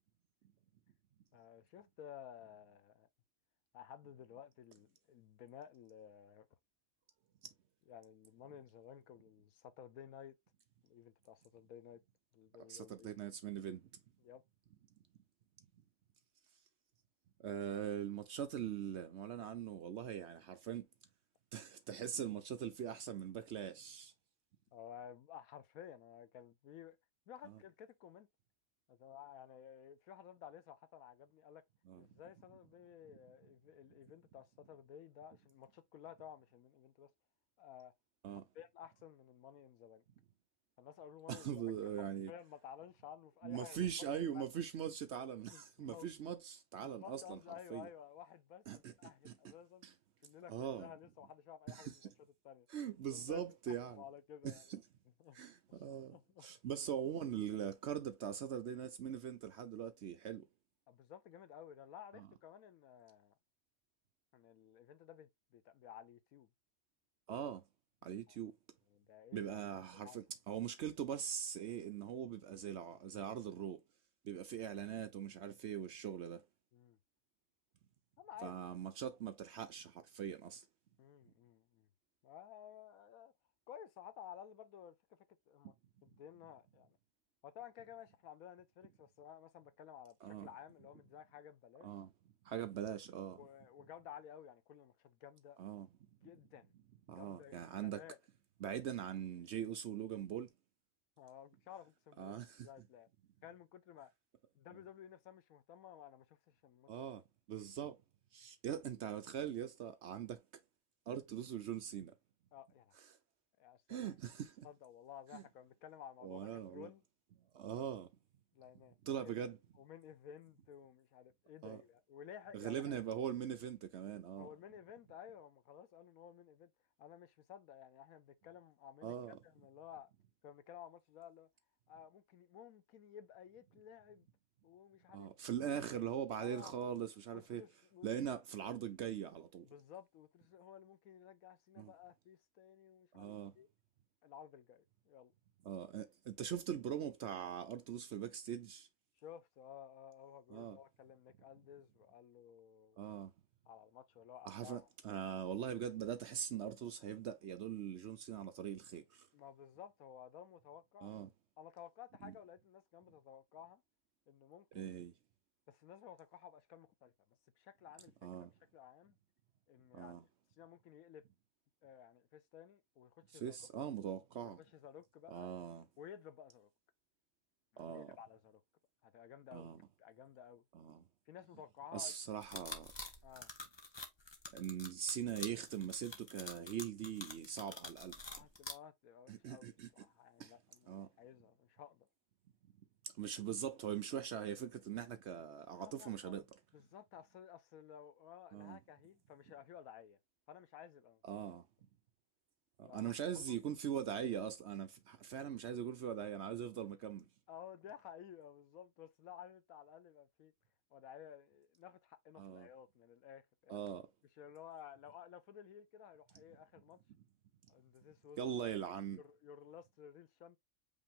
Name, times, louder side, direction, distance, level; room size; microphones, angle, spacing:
voice 1, 1.3-3.1 3.7-6.5 7.9-10.4 10.8-12.0 12.3-13.1 14.2-14.4 24.7-27.0 27.3-28.3 28.9-31.6 32.0-37.1 37.6-37.9 38.5-40.0 40.8-43.9 44.3-44.4 45.5-46.1 46.8-49.9 50.2-52.0 52.4-52.7 53.1-54.7 55.2-55.4 55.7-55.8 56.1-56.5 60.9-63.3 64.3-66.5 68.1-68.4 68.9-69.7 69.9-70.2 76.7-77.0 78.2-78.7 81.0-81.9 82.2-83.3 83.7-85.0 85.5-85.7 86.0-87.0 87.4-91.9 93.4-95.6 96.2-96.7 97.1-98.2 101.2-102.4 102.6-103.1 103.4-104.1 104.5-106.9 112.5-112.9 113.6-114.1 114.6-117.0 118.5-119.3 119.8-123.0 124.4-126.7 127.0-130.1 130.4-131.5 131.9-134.3 134.6-135.7 136.4-136.8 137.3-138.1 139.6-143.7 144.2-145.3 149.2-153.0 153.7-154.9 159.3-161.1 161.6-163.8 164.3-165.0 165.7-168.1 168.7-169.2 169.7-170.2 170.6-171.2 171.8-173.6 174.4-175.5 176.0-176.7 177.7-178.6 179.0-179.7 180.0-180.6 181.3-182.1 182.5-182.6 183.2-183.5 187.7-187.8 188.2-192.1 195.8-196.4 196.7-200.2 200.5-201.2 202.8-203.6 207.5-210.5 210.9-213.8 214.4-217.0 217.7-218.8 219.2-220.6, left 9 dB, 80° left, 1.1 m, -55 dB
voice 2, 12.7-13.9 17.4-20.9 21.5-24.1 27.5-27.6 31.9-32.1 38.2-38.4 41.3-42.3 43.4-47.4 47.7-47.9 48.7-48.9 49.2-49.3 49.8-49.9 50.5-50.9 51.7-51.9 52.7-54.0 54.4-54.8 55.3-56.2 56.4-60.4 67.3-67.6 68.0-68.5 69.3-73.8 74.2-76.4 78.4-80.6 90.2-90.5 91.8-92.1 92.4-93.4 95.6-95.9 97.1-98.0 98.6-100.5 102.2-102.7 106.9-107.2 107.5-108.0 108.3-110.4 111.1-112.1 113.9-114.7 115.3-115.4 116.2-116.9 117.5-118.1 119.1-119.6 121.6-121.8 122.5-124.5 129.0-129.4 135.1-137.6 138.0-139.7 141.8-141.9 143.1-143.5 145.6-148.9 150.5-150.8 153.0-153.3 154.4-159.3 161.0-161.3 162.2-162.3 164.7-165.1 168.2-168.5 169.9-170.2 173.3-174.6 175.3-175.8 177.8-178.1 179.5-179.8 180.7-181.0 181.9-182.9 184.5-188.1 189.3-189.9 190.4-190.5 190.9-191.1 193.0-196.4 198.5-198.8 201.3-201.6 202.8-207.3 212.4-212.7 213.7-214.1 218.4-219.2, right 9 dB, 60° right, 0.8 m, -42 dB
sound 1, 182.4-188.7, left 3 dB, 25° left, 0.6 m, -47 dB
5.2 x 2.6 x 3.5 m
omnidirectional pair, 1.5 m